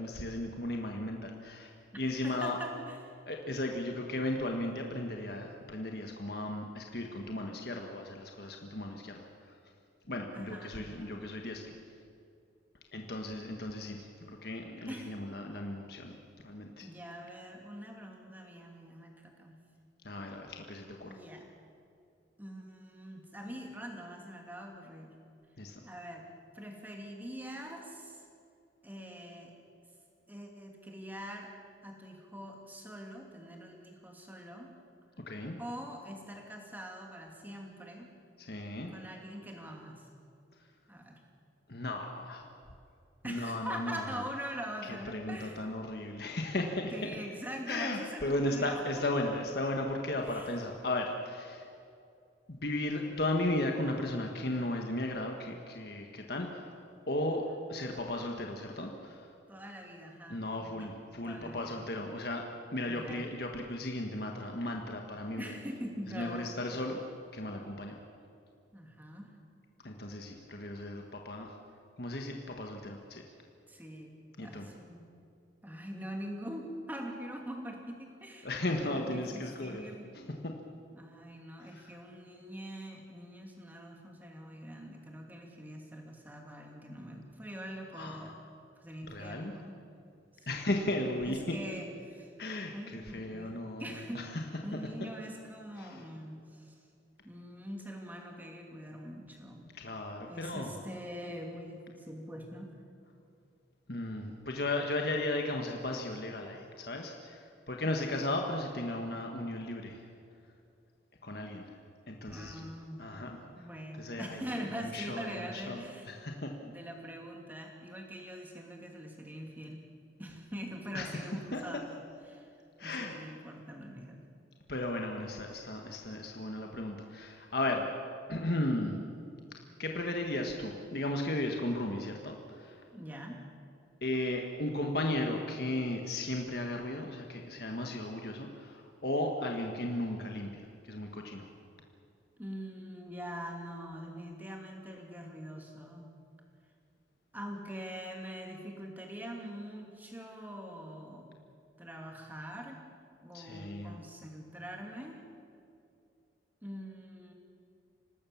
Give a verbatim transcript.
me estoy haciendo como una imagen mental. Y encima, exacto, yo creo que eventualmente aprendería, aprenderías como a, a escribir con tu mano izquierda o a hacer las cosas con tu mano izquierda. Bueno, yo que soy, yo que soy diestro. Entonces, entonces sí, yo creo que elegiríamos la, la misma opción, realmente. Ya, a ver, una pregunta bien, me toca. A ver, a ver, lo que se te ocurre. Ya. Mm, a mí, random, se me acaba de ocurrir. Listo. A ver, ¿preferirías eh, eh, criar a tu hijo solo, tener un hijo solo? Ok. O estar casado para siempre sí. con alguien que no amas. A ver. No. No, no, no. Uno lo otro. Qué pregunta tan horrible. Exacto. Pero bueno, está, está buena, está buena porque da para pensar. A ver, vivir toda mi vida con una persona que no es de mi agrado, que, que, que tal, o ser papá soltero, ¿cierto? Toda la vida, ajá. No, full, full papá soltero. O sea, mira, yo, apli yo aplico el siguiente mantra, mantra para mí. Es claro. Mejor estar solo que mal acompañado. Ajá. Entonces sí, prefiero ser papá. ¿Cómo se dice? Papá soltero, sí. Sí. ¿Y tú? Ay, no, ningún. Ay, quiero morir. No, tienes que escoger. Ay, no, es que un niño, un niño es una responsabilidad muy grande. Creo que elegiría estar casada con alguien que no me... Pero igual lo puedo hacer infierno. ¿Real? Sí. Uy. Es que... Qué feo, no. Un niño es como un ser humano que hay que cuidar mucho. Claro, pero... Es este... Pues, ¿no? Mm, pues yo, yo hallaría, digamos, el vacío legal ahí, ¿sabes? Porque no esté casado, pero si tenga una unión libre con alguien. Entonces, ah, ajá. Bueno, entonces, el vacío legal de, de la pregunta, igual que yo diciendo que se le sería infiel, pero así no pasado. No importa la legal. Pero bueno, bueno, está, está, está, está buena la pregunta. A ver. ¿Qué preferirías tú? Digamos que vives con Rumi, ¿cierto? Ya. Eh, un compañero que siempre haga ruido, o sea, que sea demasiado orgulloso, o alguien que nunca limpie, que es muy cochino. Mm, ya, no, definitivamente el que es ruidoso. Aunque me dificultaría mucho trabajar o sí. concentrarme. Mm,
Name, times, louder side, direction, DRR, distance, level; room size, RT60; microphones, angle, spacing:
voice 1, 0.0-2.6 3.3-9.5 10.1-11.7 12.9-16.2 16.4-16.8 20.0-21.2 25.6-25.8 35.3-35.6 38.4-38.9 41.7-42.4 43.2-44.0 44.9-46.9 47.7-51.7 52.5-56.8 57.1-59.3 60.3-62.4 62.7-65.5 66.1-67.0 67.3-68.0 69.8-71.5 72.0-73.2 74.4-74.7 78.4-79.9 80.1-80.5 81.6-82.0 87.9-88.2 89.1-89.5 90.5-91.5 92.4-94.4 95.8-96.0 99.8-100.7 103.9-110.0 111.2-111.8 112.1-112.7 113.0-113.7 114.0-115.8 116.0-116.5 120.9-121.6 122.8-123.1 124.7-127.9 128.3-129.0 129.8-132.8 134.0-141.5 153.3-154.0, left 1 dB, 55° left, 2 dB, 1.6 m, -35 dB
voice 2, 2.2-3.0 10.3-11.2 14.9-15.1 16.8-19.5 21.0-21.5 22.4-25.1 25.8-26.3 26.5-28.2 28.8-29.5 30.3-31.5 31.8-34.7 35.6-38.1 38.9-40.1 40.9-41.2 43.2-45.7 46.9-49.2 50.2-50.6 59.5-60.9 61.2-61.8 62.9-63.3 65.4-66.5 68.7-69.3 73.7-74.1 74.4-75.1 75.6-78.5 78.8-80.1 80.9-88.3 88.8-89.8 90.4-90.9 91.2-92.3 92.7-94.3 94.6-96.8 97.2-99.7 100.3-102.7 107.8-108.2 112.3-113.1 113.6-116.1 116.6-119.9 120.2-121.9 122.3-122.5 122.8-124.2 132.9-133.4 142.4-146.1 147.3-151.3 151.8-152.8 153.2-155.2 156.6-157.3, equal, 10° right, 1 dB, 2.8 m, -44 dB
26.0 x 18.5 x 7.2 m, 2.5 s
head